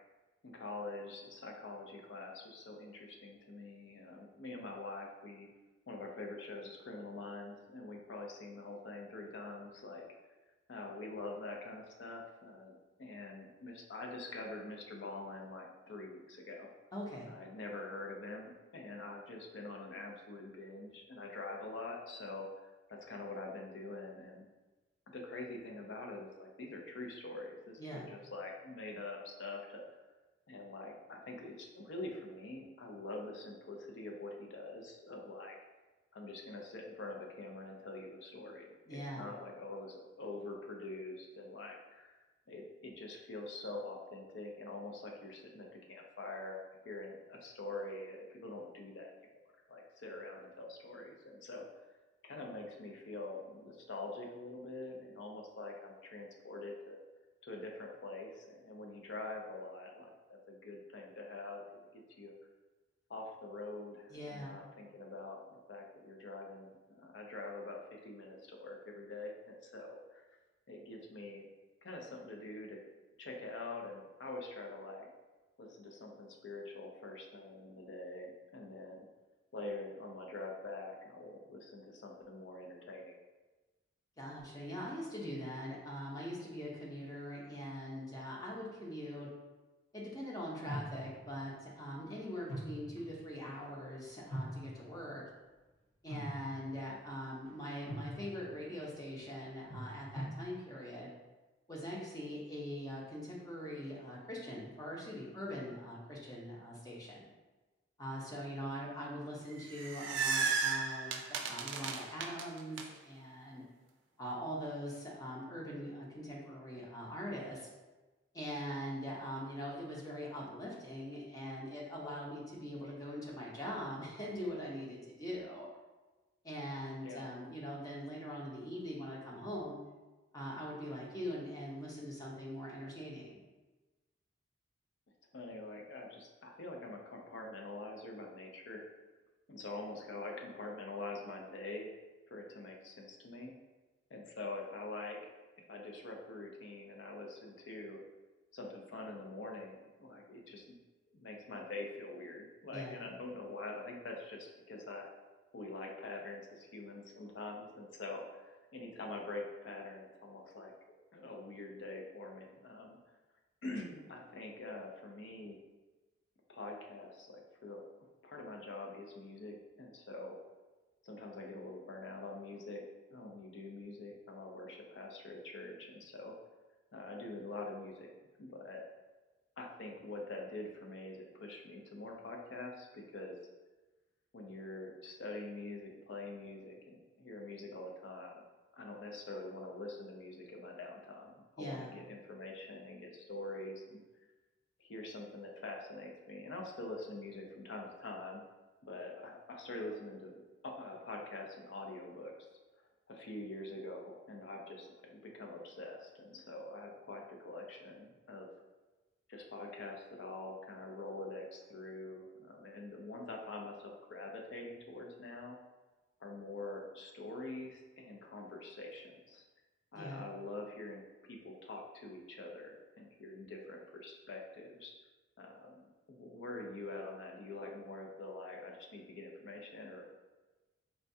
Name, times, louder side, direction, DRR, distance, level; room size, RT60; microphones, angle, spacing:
voice 1, 0.4-5.5 5.9-10.1 10.7-16.7 17.3-24.5 25.1-29.8 30.5-35.6 36.1-42.2 42.5-49.1 49.7-51.6 52.2-57.0 57.4-61.6 61.9-62.3 63.1-70.2 70.7-71.5 71.8-72.8 73.2-75.1 75.6-79.1 79.5-83.1 127.0-127.3 135.3-138.8 139.5-141.9 142.3-143.5 144.1-145.2 145.7-148.0 148.5-150.8 151.1-155.1 155.5-160.7 161.1-163.0 163.6-165.6 166.5-167.9 168.2-170.4 171.0-176.3 176.9-178.1 178.4-178.8 179.6-183.3 184.3-188.4 188.7-194.0 194.8-198.4 198.8-200.3 200.6-202.5 203.1-208.5 209.3-215.6 216.2-219.4 219.9-221.0 221.3-224.9 225.4-230.0, left 2 dB, 65° left, 1 dB, 0.5 m, -45 dB
voice 2, 16.9-17.3 27.8-28.1 38.9-39.3 64.1-64.5 84.2-89.3 89.9-95.2 96.0-101.1 101.7-107.2 108.0-113.6 114.2-117.7 118.3-125.7 126.4-129.8 130.3-133.4 152.7-153.0 191.6-191.9 219.9-220.3, equal, 20° left, -3 dB, 0.6 m, -43 dB
sound 1, 90.7-91.5 92.5-93.2 93.6-93.7 94.3-95.0 96.1-96.9 97.2-97.5 97.9-98.5 99.7-100.4, equal, 40° left, 1.2 m, -43 dB
sound 2, 109.5-112.8, right 5 dB, 70° right, 0.4 m, -34 dB
4.3 x 2.2 x 2.6 m, 1.2 s
head